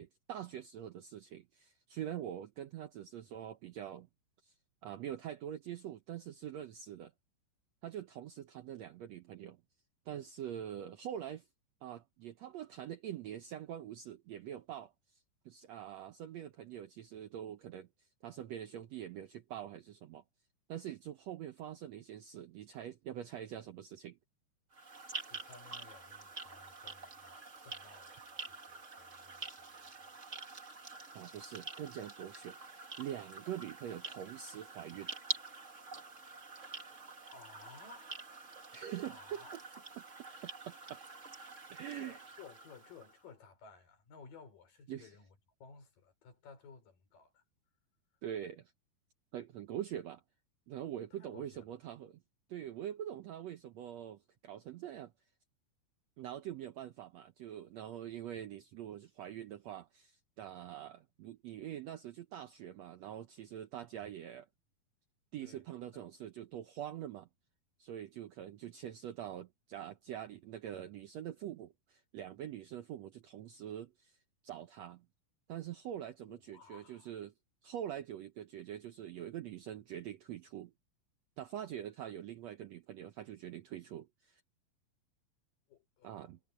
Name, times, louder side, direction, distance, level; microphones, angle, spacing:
voice 1, 0.0-4.1 4.4-4.5 4.8-7.1 7.8-9.6 10.1-11.5 11.8-17.9 18.2-20.2 20.7-24.2 31.1-35.1 38.7-39.6 40.6-41.0 41.7-42.2 44.9-45.1 48.2-48.7 49.3-50.2 50.7-52.2 52.5-55.1 56.2-64.5 65.3-67.3 67.8-74.2 74.4-75.0 75.5-77.3 77.6-80.7 81.4-84.4 86.0-86.4, right 10 dB, 75° right, 1.6 m, -44 dB
sound 1, 24.7-43.2, right 3 dB, 30° right, 1.7 m, -47 dB
voice 2, 25.1-30.5 37.3-38.2 39.0-39.6 41.9-45.4 45.6-47.4 51.1-51.7 65.4-65.6 65.9-66.1 76.3-77.2 85.7-86.3, left 5 dB, 70° left, 5.8 m, -57 dB
omnidirectional pair, 4.0 m